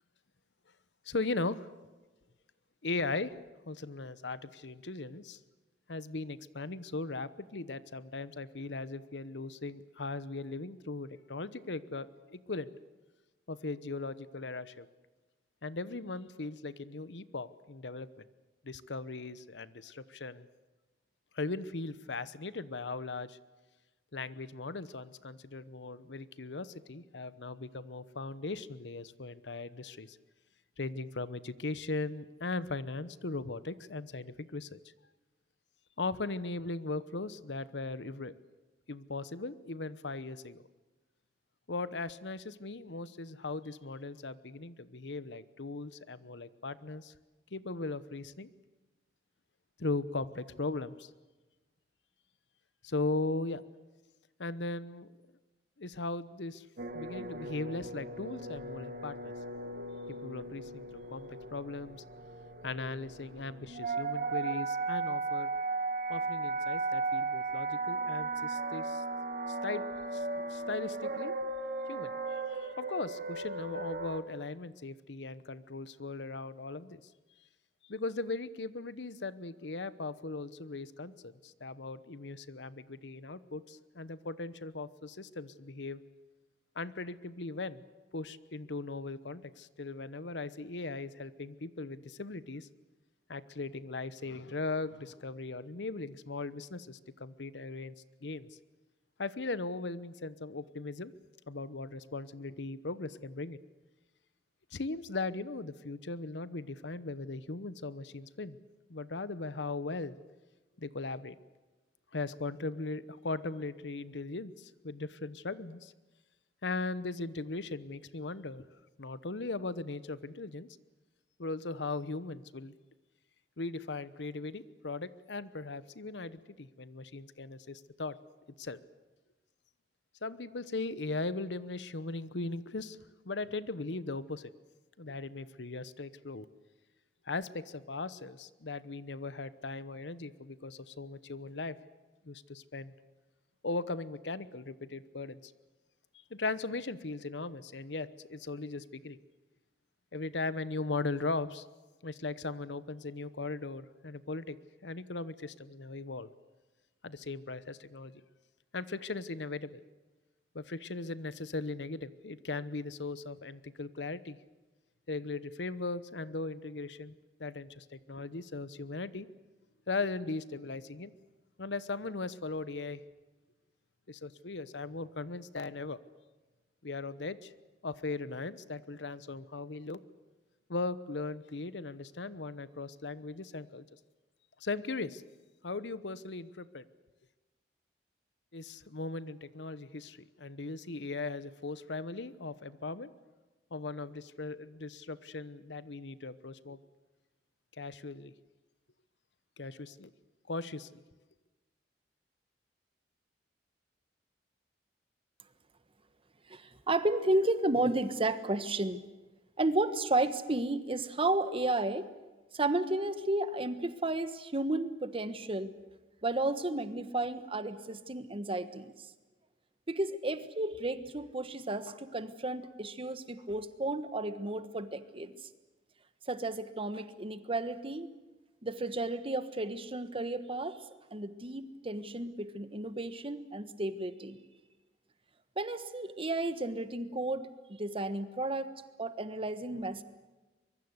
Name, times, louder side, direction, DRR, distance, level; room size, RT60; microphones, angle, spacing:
voice 1, 1.0-1.7 2.8-3.4 3.7-5.4 5.9-12.7 13.5-14.9 15.6-18.2 18.6-20.5 21.3-23.4 24.1-30.2 30.8-34.8 36.0-38.3 38.9-40.6 41.7-47.1 47.5-48.5 49.8-51.1 52.8-53.6 54.4-55.1 55.8-56.7 56.9-59.3 60.1-62.0 62.6-65.5 66.1-69.0 69.5-69.9 70.1-71.3 71.9-77.0 77.8-86.0 86.7-87.8 88.1-92.7 93.3-97.9 98.2-98.5 99.2-101.1 101.5-103.6 104.7-108.6 108.9-110.2 110.8-111.3 112.1-115.9 116.6-118.6 119.0-120.7 121.4-122.7 123.6-128.2 128.6-128.8 130.2-133.0 133.2-134.5 135.0-136.5 137.3-141.8 142.2-142.9 143.6-145.5 146.3-149.2 150.1-151.7 152.0-154.6 154.8-156.3 157.0-158.2 158.7-159.8 160.5-164.4 165.1-169.3 169.9-171.1 171.6-173.0 174.1-176.0 176.8-177.5 177.8-180.0 180.7-183.9 184.6-185.2 185.6-186.8 188.5-193.1 193.7-196.8 197.8-198.3 199.6-200.1 200.5-201.0, left 3 dB, 90° left, 16 dB, 1.0 m, -38 dB
sound 1, 56.8-74.2, right 3 dB, 55° right, 1.9 m, -36 dB
voice 2, 206.5-209.0 209.6-212.1 212.5-215.7 216.2-219.1 219.9-225.3 226.3-228.1 228.6-230.8 231.1-234.4 235.6-240.0, right 2 dB, 30° right, 12 dB, 1.3 m, -33 dB
24.0 x 22.5 x 8.1 m, 1.2 s
head